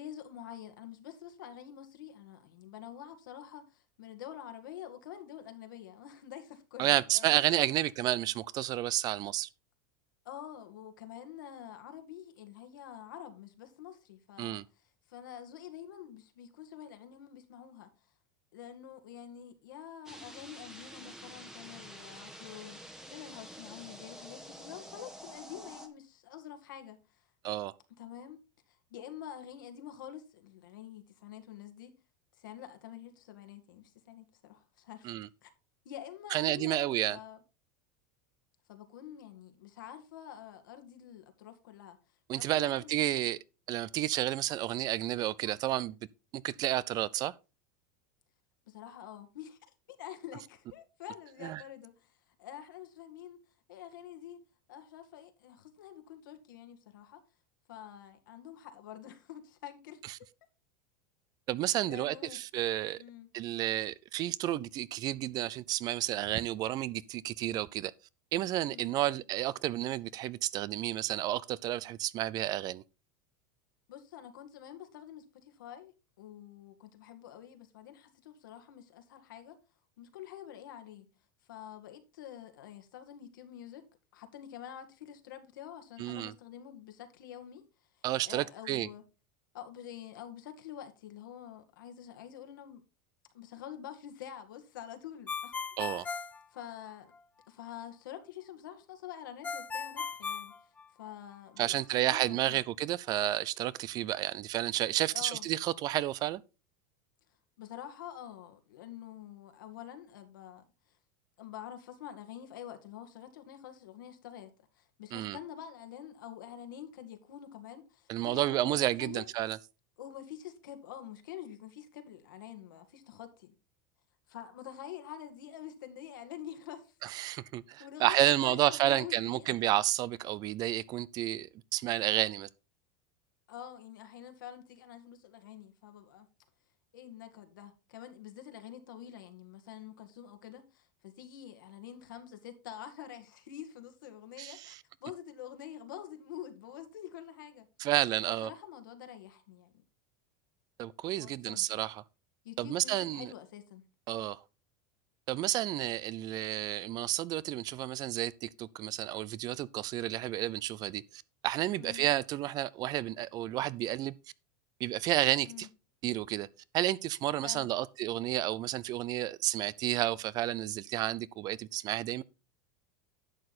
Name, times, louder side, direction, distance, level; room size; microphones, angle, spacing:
voice 1, 0.0-7.7 10.3-14.6 15.1-17.9 18.5-27.2 28.0-31.9 32.4-35.1 35.4-35.5 35.9-37.4 38.7-42.0 42.4-43.3 48.7-49.6 49.9-52.1 52.4-53.4 53.7-54.4 54.7-57.2 57.7-60.0 61.8-62.4 63.0-63.3 68.7-69.2 73.9-79.6 80.0-81.1 81.5-83.9 84.1-87.6 88.2-89.0 89.5-92.8 93.3-95.6 95.9-96.2 96.5-97.1 97.5-100.7 101.0-102.6 105.1-105.5 107.6-110.6 111.4-119.3 120.0-123.5 124.3-127.0 127.8-129.6 133.5-136.3 136.9-144.8 145.0-147.7 148.3-149.8 151.2-151.6 152.4-153.8 161.8-162.1 165.4-165.7 167.4-167.7, left 10 dB, 90° left, 2.0 m, -47 dB
voice 2, 6.8-9.5 14.4-14.6 27.4-27.7 35.0-35.3 36.3-37.2 42.3-43.4 43.7-46.0 46.3-47.3 51.4-51.6 61.5-63.0 63.3-67.9 68.3-72.8 86.0-86.3 88.0-88.9 95.8-96.1 101.6-106.4 115.1-115.4 118.1-119.6 127.0-132.5 144.4-144.8 147.8-148.5 150.8-152.0 152.6-153.3 154.1-154.4 155.3-164.1 164.8-165.7 166.0-166.5 166.7-172.2, right 14 dB, 40° right, 0.5 m, -31 dB
sound 1, 20.1-25.9, equal, 5° right, 1.3 m, -48 dB
Ringtone, 95.3-97.2 99.4-101.3, left 5 dB, 15° left, 0.4 m, -38 dB
11.0 x 6.6 x 4.1 m
supercardioid pair, 135°, 10 cm